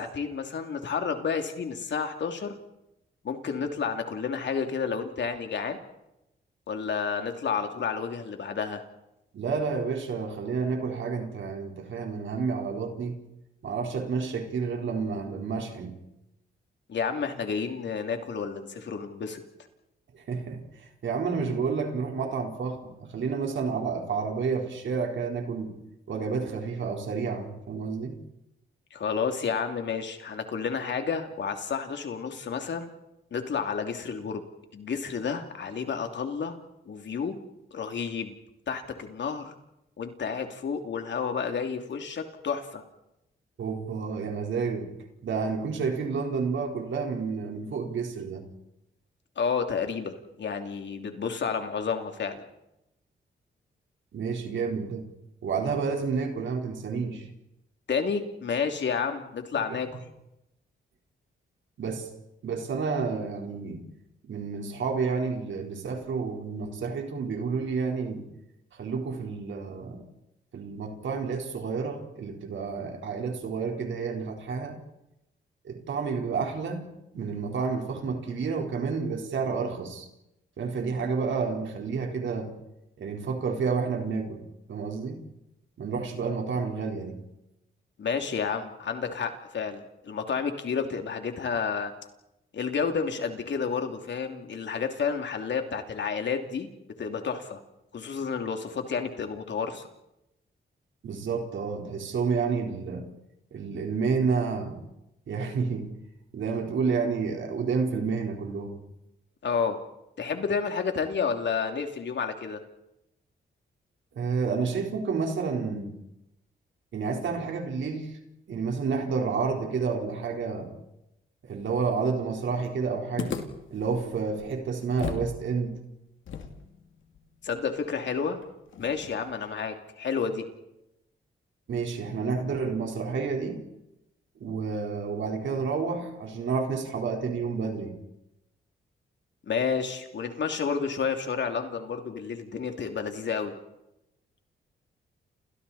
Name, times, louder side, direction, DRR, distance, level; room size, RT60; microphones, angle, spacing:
voice 1, 0.0-2.5 3.2-5.8 6.7-8.8 16.9-19.4 28.9-32.9 33.3-34.4 34.7-36.6 36.9-37.4 37.7-38.3 38.7-39.5 40.0-42.8 49.4-52.4 57.9-59.9 88.0-91.9 92.5-96.7 97.0-97.6 97.9-99.8 109.4-109.8 110.2-112.6 127.4-128.4 128.7-130.4 139.5-143.5, left 6 dB, 65° left, 5 dB, 3.0 m, -30 dB
voice 2, 9.3-13.2 13.6-16.0 20.1-25.7 26.1-28.2 43.6-44.9 45.2-48.4 54.1-55.0 55.4-57.3 59.7-59.8 61.8-62.1 62.4-63.8 64.2-68.2 68.7-70.0 70.5-74.8 75.6-80.1 80.6-82.5 83.0-84.4 84.7-85.2 85.8-87.2 101.0-103.1 103.5-104.8 105.3-105.9 106.3-108.8 114.1-115.9 116.9-118.2 118.5-120.7 121.4-123.4 123.7-125.8 131.7-133.6 134.4-138.0, right 5 dB, 75° right, 2 dB, 4.3 m, -30 dB
sound 1, 123.2-125.3 125.6-125.7 126.2-129.4, left 6 dB, 85° left, 2.5 m, -39 dB
29.5 x 28.5 x 4.3 m, 0.89 s
cardioid pair, 65°, 20 cm